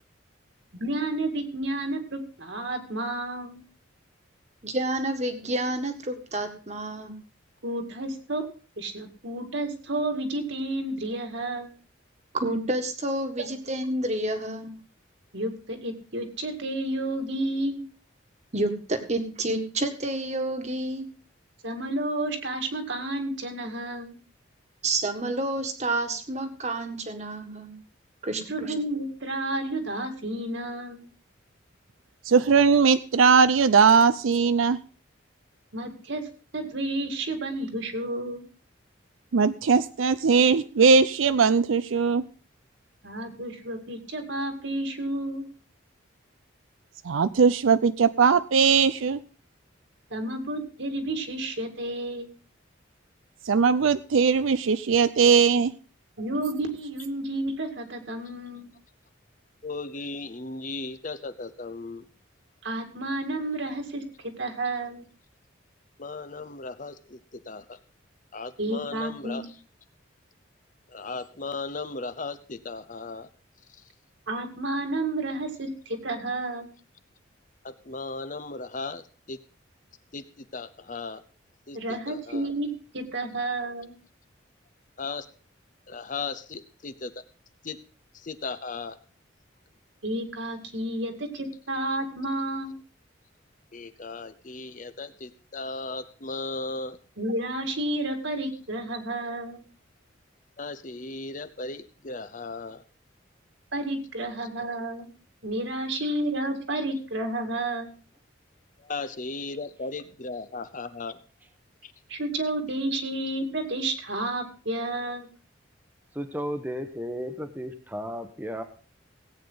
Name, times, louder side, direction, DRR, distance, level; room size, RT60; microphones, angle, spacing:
voice 1, 0.8-3.6 7.6-8.5 8.8-11.7 13.4-13.5 15.3-17.8 21.6-24.2 28.5-31.1 35.7-36.3 36.5-38.4 43.0-45.4 50.1-52.3 56.2-58.7 62.6-64.0 64.4-65.0 68.6-69.4 74.3-76.7 81.7-82.7 82.9-83.9 90.0-92.8 97.2-99.6 103.7-105.1 105.4-107.9 112.1-115.3, right 1 dB, 70° right, 4 dB, 2.3 m, -31 dB
voice 2, 4.6-7.2 12.3-14.7 18.5-21.1 24.8-27.7 28.2-28.7, right 1 dB, 35° right, 6 dB, 1.6 m, -29 dB
voice 3, 32.3-34.8 39.3-42.2 47.0-49.2 53.5-55.7, right 5 dB, 85° right, 13 dB, 0.5 m, -20 dB
voice 4, 59.6-62.1 66.0-67.8 68.3-69.4 70.9-73.3 73.7-73.9 77.6-79.4 80.1-81.2 81.7-82.5 85.0-85.3 85.9-87.2 87.6-87.9 88.1-89.0 93.7-97.0 100.6-102.8 104.2-104.3 108.8-111.2 111.8-111.9, left 3 dB, 40° left, 12 dB, 0.8 m, -36 dB
voice 5, 116.1-118.6, equal, 10° right, 6 dB, 1.0 m, -34 dB
17.5 x 8.7 x 3.9 m, 0.36 s
head